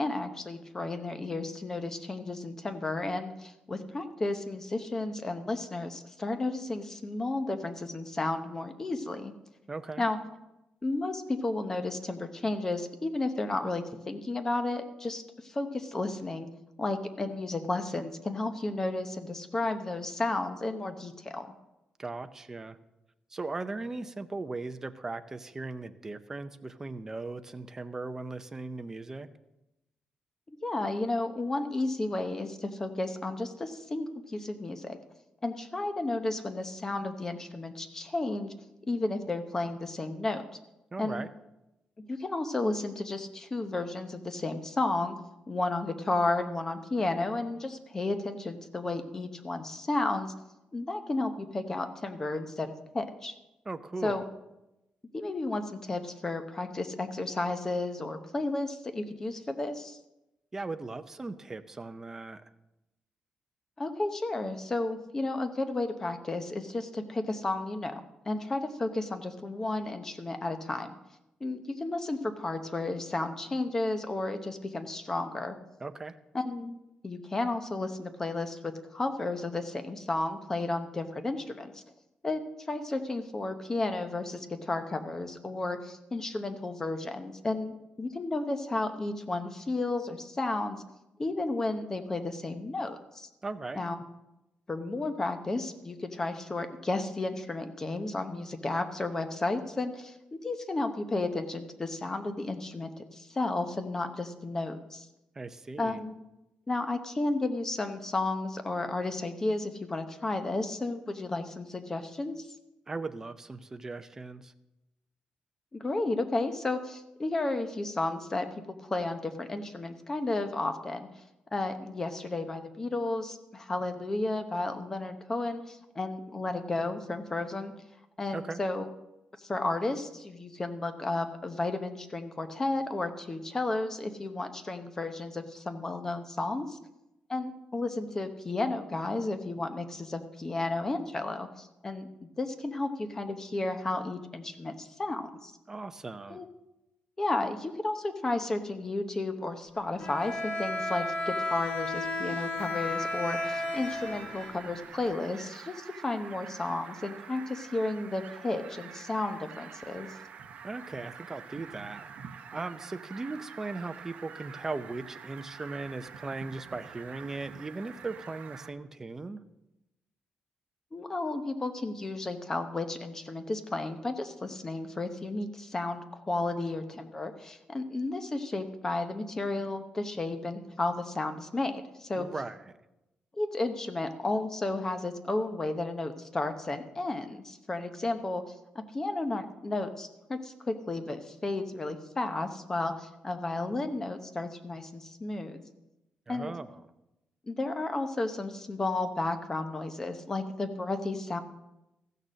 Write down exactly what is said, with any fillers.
can actually train their ears to notice changes in timbre, and with practice, musicians and listeners start noticing small differences in sound more easily. Okay. Now, most people will notice timbre changes even if they're not really thinking about it. Just focused listening, like in music lessons, can help you notice and describe those sounds in more detail. Gotcha. So, are there any simple ways to practice hearing the difference between notes and timbre when listening to music? Yeah, you know, one easy way is to focus on just a single piece of music and try to notice when the sound of the instruments change, even if they're playing the same note. All And right. you can also listen to just two versions of the same song, one on guitar and one on piano, and just pay attention to the way each one sounds. That can help you pick out timbre instead of pitch. Oh, cool. So, do you maybe want some tips for practice exercises or playlists that you could use for this? Yeah, I would love some tips on that. Okay, sure. So, you know, a good way to practice is just to pick a song you know and try to focus on just one instrument at a time. And you can listen for parts where sound changes or it just becomes stronger. Okay. And you can also listen to playlists with covers of the same song played on different instruments. Uh, try searching for piano versus guitar covers or instrumental versions, and you can notice how each one feels or sounds even when they play the same notes. All right. Now, for more practice, you could try short guess the instrument games on music apps or websites, and these can help you pay attention to the sound of the instrument itself and not just the notes. I see. Um, Now, I can give you some songs or artist ideas if you want to try this. So, would you like some suggestions? I would love some suggestions. Great. Okay. So, here are a few songs that people play on different instruments kind of often. Uh, Yesterday by the Beatles, Hallelujah by Leonard Cohen, and Let It Go from Frozen. And Okay. so, for artists, you can look up Vitamin String Quartet or Two Cellos if you want string versions of some well known songs. And listen to Piano Guys if you want mixes of piano and cello. And this can help you kind of hear how each instrument sounds. Awesome. Mm, Yeah, you could also try searching YouTube or Spotify for things like guitar versus piano covers or instrumental covers playlists just to find more songs and practice hearing the pitch and sound differences. Okay, I think I'll do that. Um, so could you explain how people can tell which instrument is playing just by hearing it, even if they're playing the same tune? Well, people can usually tell which instrument is playing by just listening for its unique sound quality or timbre, and this is shaped by the material, the shape, and how the sound is made. So Right. each instrument also has its own way that a note starts and ends. For an example, a piano no- note starts quickly but fades really fast, while a violin note starts nice and smooth. And Oh, there are also some small background noises, like the breathy sound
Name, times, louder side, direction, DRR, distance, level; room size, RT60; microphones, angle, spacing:
voice 1, 0.0-9.3 10.0-10.2 10.8-16.5 16.8-21.5 30.5-35.0 35.4-38.5 38.9-40.4 41.0-41.2 42.0-45.2 45.5-50.3 50.7-53.3 54.0-54.2 55.1-60.0 63.8-70.9 71.4-75.6 76.3-76.8 77.0-81.8 82.2-90.8 91.2-93.3 93.8-93.9 94.7-100.1 100.4-105.1 105.8-106.1 106.7-112.5 115.7-121.1 121.5-127.7 128.2-128.9 129.4-136.8 137.3-145.5 146.3-146.5 147.2-160.1 170.9-182.3 183.4-188.4 188.7-195.6 196.3-196.5 197.5-201.4, left 2 dB, 20° left, 8 dB, 0.8 m, -33 dB
voice 2, 9.7-10.0 22.0-22.8 23.3-29.3 40.9-41.3 53.6-54.2 60.5-62.4 75.8-76.2 93.4-93.8 105.4-106.0 112.9-114.5 128.3-128.6 145.7-146.4 160.6-162.1 162.5-169.4 182.2-182.8 196.3-196.8, right 3 dB, 20° right, 10 dB, 0.6 m, -38 dB
Bowed string instrument, 150.0-155.0, left 2 dB, 65° left, 1.8 m, -33 dB
Fowl, 152.6-168.7, right 7 dB, 65° right, 0.8 m, -47 dB
14.5 x 6.7 x 6.2 m, 0.94 s
wide cardioid pair, 160°, 3 cm